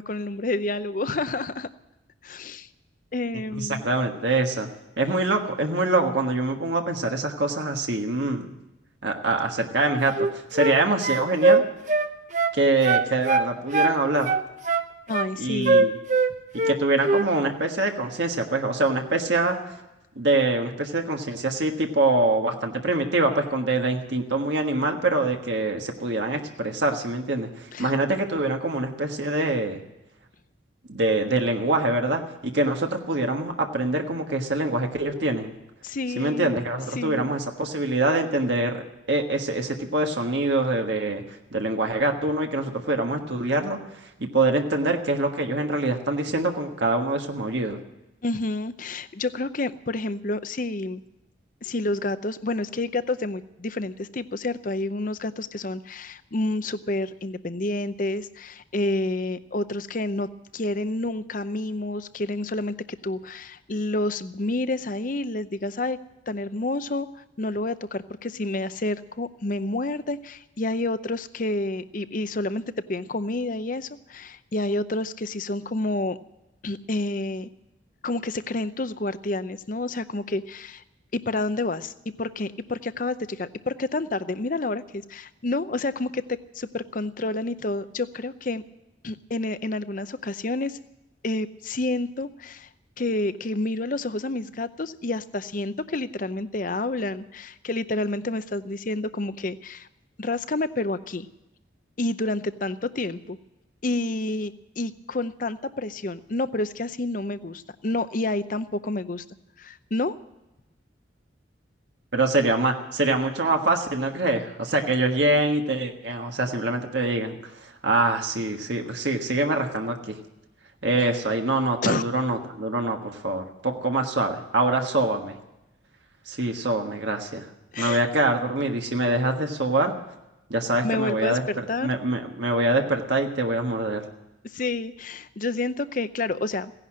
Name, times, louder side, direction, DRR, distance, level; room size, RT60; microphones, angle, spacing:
voice 1, 0.0-1.7 2.2-2.7 3.1-3.9 15.1-15.9 27.7-27.9 35.8-36.5 36.9-37.3 48.2-51.0 51.6-66.0 66.3-76.2 76.6-77.5 78.0-80.8 81.1-81.9 82.2-88.6 89.0-90.8 91.2-92.7 93.0-99.9 100.2-101.3 102.0-103.4 103.8-109.2 109.6-110.1 121.8-122.0 127.7-128.0 130.8-131.9 134.5-136.7, left 2 dB, 45° left, 13 dB, 0.7 m, -29 dB
voice 2, 3.6-4.7 5.0-8.5 9.0-11.6 12.5-14.3 15.4-15.9 16.7-19.6 20.2-29.8 30.9-35.5 36.2-38.8 39.1-41.2 41.5-43.8 44.3-47.8 112.1-120.2 120.8-125.3 126.3-127.4 127.8-130.0 130.5-131.4 131.8-134.0, right 2 dB, 70° right, 3 dB, 1.5 m, -24 dB
Flute - G major - bad-articulation-staccato, 10.1-10.8 11.0-12.6 12.8-14.0 14.2-15.3 15.7-16.8 17.0-17.3, right 3 dB, 40° right, 0.9 m, -21 dB
17.0 x 11.0 x 7.5 m, 0.93 s
head